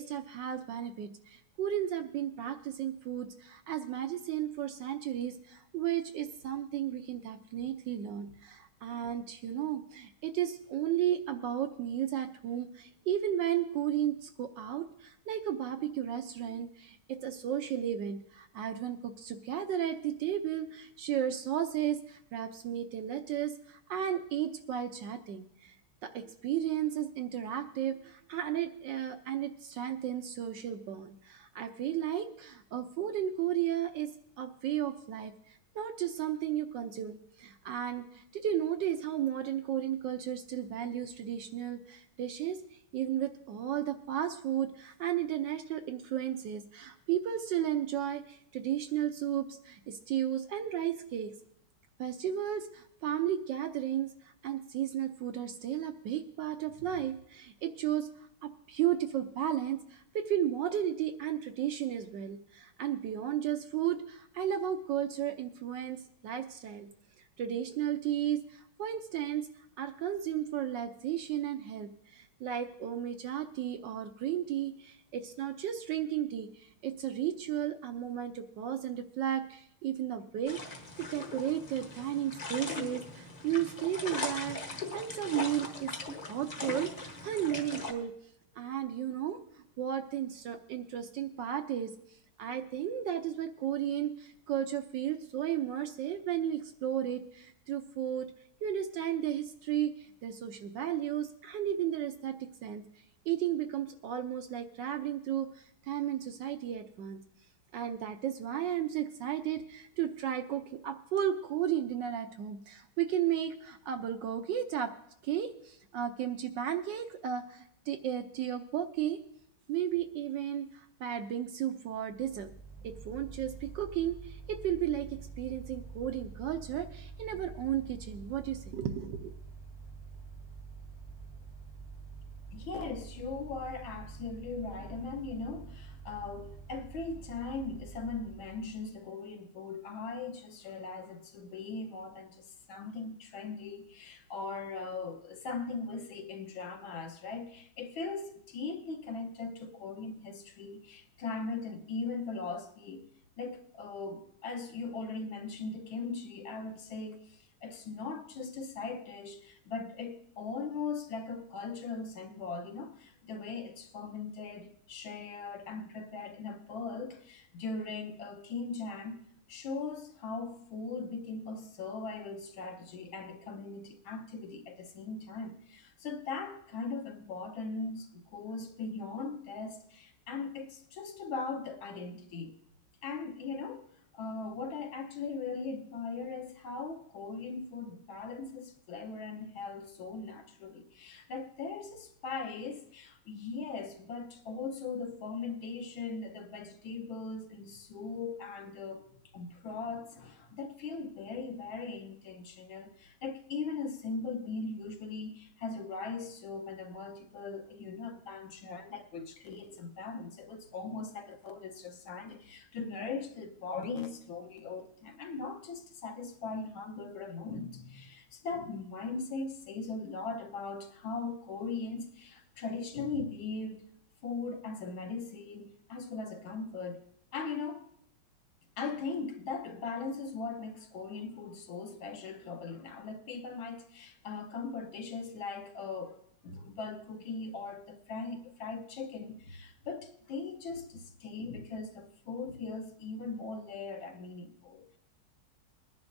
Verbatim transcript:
have health benefits. Koreans have been practicing foods as medicine for centuries, which is something we can definitely learn. And you know, it is only about meals at home. Even when Koreans go out, like a barbecue restaurant, it's a social event. Everyone cooks together at the table, shares sauces, wraps meat in lettuce, and eats while chatting. The experience is interactive and it uh, and it strengthens social bond. I feel like uh, food in Korea is a way of life, not just something you consume. And did you notice how modern Korean culture still values traditional dishes even with all the fast food and international influences? People still enjoy traditional soups, stews, and rice cakes. Festivals, family gatherings, and seasonal food are still a big part of life. It shows a beautiful balance between modernity and tradition as well. And beyond just food, I love how culture influences lifestyle. Traditional teas, for instance, are consumed for relaxation and health, like omecha tea or green tea. It's not just drinking tea, it's a ritual, a moment to pause and reflect. Even the way they decorate their dining spaces, use tableware, and serve meal is thoughtful and meaningful. And you know what the inter- interesting part is? I think that is why Korean culture feels so immersive when you explore it through food. You understand their history, their social values, and even their aesthetic sense. Eating becomes almost like traveling through time and society at once. And that is why I am so excited to try cooking a full Korean dinner at home. We can make a bulgogi, japchae, uh, kimchi pancakes, uh, t- uh, tteokbokki, maybe even pad bing soup for dessert. It won't just be cooking; it will be like experiencing Korean culture in our own kitchen. What do you say? Yes, you are absolutely right. I mean, you know, uh, every time someone mentions the Korean food, I just realize it's way more than just something trendy or uh, something we see in dramas, right? It feels deeply connected to Korean history, climate, and even philosophy. Like, uh, as you already mentioned, the kimchi, I would say it's not just a side dish, but it almost like a cultural symbol, you know, the way it's fermented, shared, and prepared in a bulk during a Kimjang shows how food became a survival strategy and a community activity at the same time. So that kind of importance goes beyond taste, and it's just about the identity. And you know, uh, what I actually really admire is how Korean food balances flavor and health so naturally. Like there's a spice, yes, but also the fermentation, the vegetables and soup and the broths that feel very, very intentional. Like even a simple meal usually has a rice soup and a multiple, you know, banchan, like which creates a balance. It was almost like a food is designed to nourish the body slowly over time and not just to satisfy hunger for a moment. So that mindset says a lot about how Koreans traditionally viewed food as a medicine as well as a comfort. And you know, I think that balance is what makes Korean food so special globally now. Like people might uh, come for dishes like a bulgogi or the fried, fried chicken, but they just stay because the food feels even more layered and meaningful.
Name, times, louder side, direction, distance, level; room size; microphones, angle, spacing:
voice 1, 0.0-25.7 26.0-34.1 34.4-42.6 42.9-51.3 52.0-58.1 58.4-66.9 67.4-69.5 69.8-85.9 86.3-88.1 88.5-89.4 89.8-91.9 92.4-98.3 98.6-102.8 103.3-107.2 107.7-114.9 115.2-119.2 119.7-122.5 122.8-129.3, right 10 dB, 70° right, 1.2 m, -34 dB
sound 1, 80.5-87.9, left 3 dB, 30° left, 0.8 m, -40 dB
Mechanical fan, 122.2-139.0, right 5 dB, 5° right, 0.7 m, -47 dB
voice 2, 132.5-153.0 153.4-169.2 169.5-182.5 183.0-183.8 184.1-223.8 224.2-227.0 227.3-227.8 228.8-245.0, left 4 dB, 70° left, 1.7 m, -39 dB
21.0 x 10.5 x 2.6 m
omnidirectional pair, 2.3 m